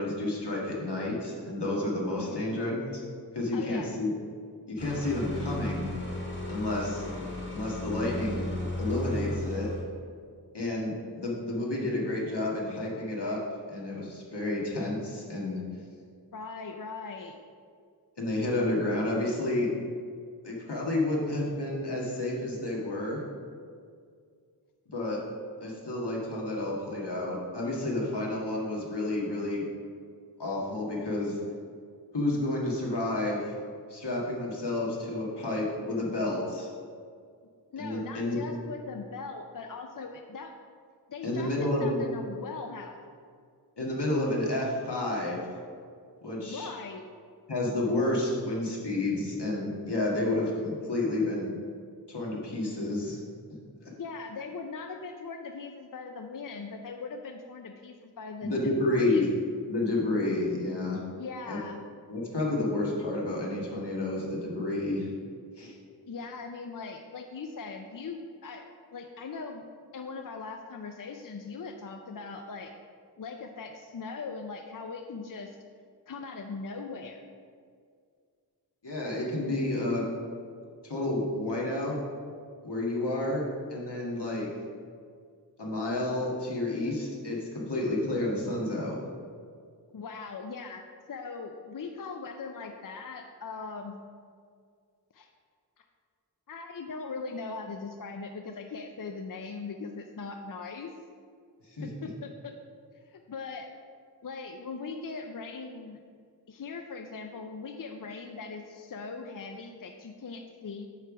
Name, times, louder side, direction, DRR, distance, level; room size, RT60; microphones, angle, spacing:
voice 1, 0.0-3.0 3.3-4.1 4.7-5.9 6.5-8.5 8.8-9.7 10.5-13.4 13.7-15.6 18.2-19.7 20.4-23.2 24.9-25.2 25.6-29.6 30.4-31.4 32.1-33.5 33.9-36.7 37.8-38.4 41.2-42.0 43.8-45.4 46.2-46.7 47.5-51.5 52.1-53.2 53.8-53.9 58.4-59.3 59.7-61.0 61.5-61.6 62.1-65.1 65.6-65.7 78.8-80.0 80.8-82.0 82.6-83.4 83.7-84.5 85.6-88.9 101.7-101.9, left 2 dB, 85° left, -3 dB, 1.6 m, -30 dB
voice 2, 3.5-3.9 16.3-17.4 37.7-40.5 41.1-43.0 46.4-47.1 53.9-58.6 58.9-59.3 61.2-61.8 66.1-68.6 68.9-69.6 69.9-72.7 73.2-75.6 76.1-77.2 89.9-94.0 95.1-95.3 95.8-95.9 96.5-100.9 101.8-102.5 103.1-103.7 104.2-106.0 106.5-110.9, left 4 dB, 55° left, 4 dB, 0.5 m, -40 dB
sound 1, 4.8-9.8, left 1 dB, 30° left, 1.8 m, -35 dB
9.1 x 3.3 x 6.0 m, 2.1 s
wide cardioid pair, 45°, 40 cm